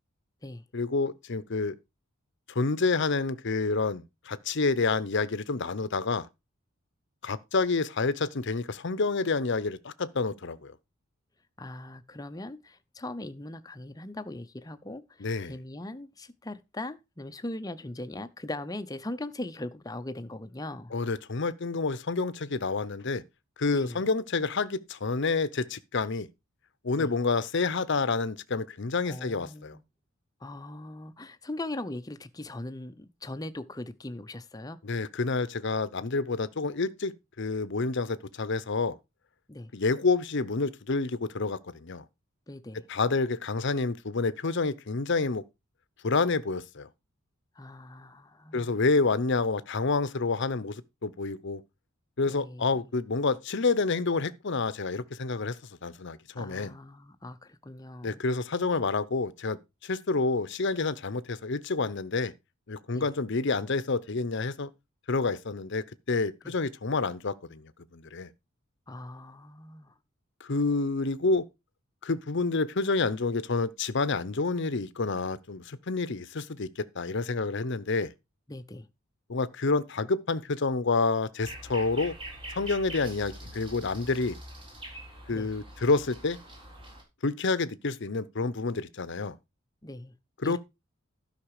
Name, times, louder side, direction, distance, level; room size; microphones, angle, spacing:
voice 1, 0.7-1.7 2.5-6.3 7.2-10.7 15.2-15.5 20.9-23.2 23.6-26.3 26.8-29.8 34.8-37.1 37.4-39.0 39.7-42.0 42.9-45.4 46.0-46.9 48.5-51.6 52.2-56.7 58.0-62.3 62.7-64.7 65.1-68.3 70.4-71.4 72.0-78.1 79.3-82.1 82.5-84.4 85.3-86.4 87.2-89.3 90.4-90.6, left 3 dB, 55° left, 0.7 m, -28 dB
voice 2, 11.6-20.9 23.7-24.1 27.0-27.1 29.1-29.8 30.4-34.8 39.5-39.7 42.5-42.8 47.6-48.8 52.3-52.7 56.4-58.2 62.9-63.1 66.4-66.5 68.9-69.9 78.5-78.9 85.3-85.5 89.8-90.1 90.4-90.6, left 1 dB, 15° left, 0.7 m, -40 dB
sound 1, 81.4-87.0, right 1 dB, 25° right, 3.9 m, -44 dB
12.0 x 5.8 x 4.8 m
head